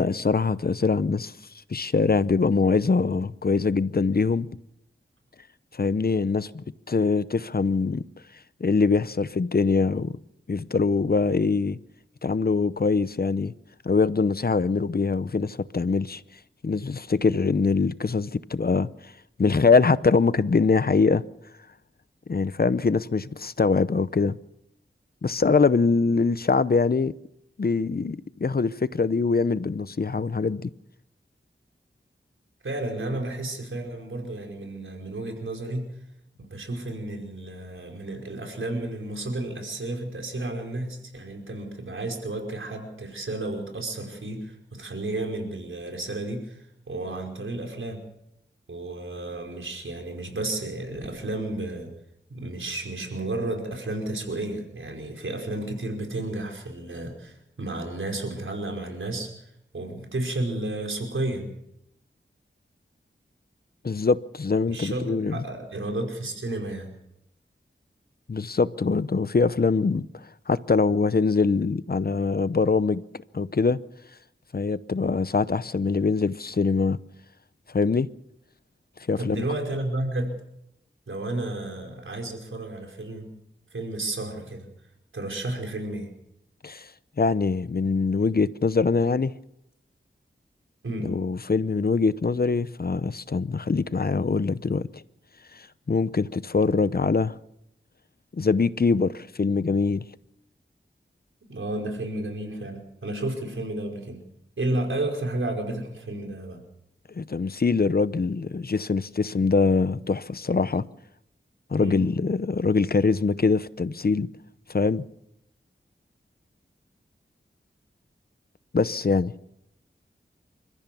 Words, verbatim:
الصراحة تأثير على الناس في الشارع بيبقى موعظة كويسة جدا ليهم. فاهمني، الناس بتفهم ايه اللي بيحصل في الدنيا، ويفضلوا بقى ايه يتعاملوا كويس يعني، او ياخدوا النصيحة ويعملوا بيها. وفي ناس ما بتعملش، في ناس بتفتكر ان القصص دي بتبقى من الخيال حتى لو هم كاتبين ان هي حقيقة. يعني فاهم، في ناس مش بتستوعب او كده. بس اغلب ال- الشعب يعني بي- بياخد الفكرة دي ويعمل بالنصيحة والحاجات دي. فعلا انا بحس فعلا برضو يعني من من وجهة نظري، بشوف ان ال- من ال- الافلام من المصادر الاساسيه في التاثير على الناس. يعني انت لما بتبقى عايز توجه حد رساله وتاثر فيه وتخليه يعمل بالرساله دي، وعن طريق الافلام. ومش يعني مش بس الافلام ب... مش مش مجرد افلام تسويقيه. يعني في افلام كتير بتنجح في ال... مع الناس وبتعلق مع الناس، وبتفشل سوقيا. بالظبط زي ما انت مش شرط بتقول يعني. تحقق ايرادات في السينما يعني. بالظبط برضه في افلام حتى لو هتنزل على برامج او كده، فهي بتبقى ساعات احسن من اللي بينزل في السينما. فاهمني، في طب افلام. دلوقتي انا بقى، لو انا عايز اتفرج على فيلم فيلم السهرة كده، ترشح لي فيلم ايه؟ يعني من وجهة نظر انا يعني، امم لو فيلم من وجهة نظري فاستنى خليك معايا واقول لك دلوقتي. ممكن تتفرج على ذا بي كيبر، فيلم جميل. اه، ده فيلم جميل فعلا. انا شفت الفيلم ده قبل كده. ايه اللي ايه اكتر حاجة عجبتك من الفيلم ده بقى؟ تمثيل الراجل جيسون ستيسم ده تحفة الصراحة. راجل امم راجل كاريزما كده في التمثيل، فاهم. بس يعني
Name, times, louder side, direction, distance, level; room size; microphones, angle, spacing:
voice 1, 0.0-1.3 1.7-4.5 5.7-8.0 8.6-10.2 10.5-11.8 12.2-13.5 13.8-16.2 16.6-18.9 19.4-21.2 22.3-24.4 25.2-27.1 27.6-30.7 63.8-65.4 68.3-70.1 70.5-73.0 73.3-73.8 74.5-77.0 77.7-78.1 79.1-79.4 86.6-86.9 87.2-89.3 91.0-94.9 95.5-97.4 98.3-100.1 107.1-110.9 111.7-114.3 114.7-115.0 118.7-119.3, left 4 dB, 50° left, 0.8 m, -23 dB
voice 2, 32.6-35.8 36.4-48.0 48.7-51.9 52.3-61.5 64.7-66.9 79.2-80.3 81.1-83.3 83.7-84.7 85.1-86.1 90.8-91.1 101.5-104.2 104.6-106.6 111.8-112.1, right 2 dB, 85° right, 5.2 m, -32 dB
28.0 x 14.5 x 7.1 m
wide cardioid pair, 75°, 20 cm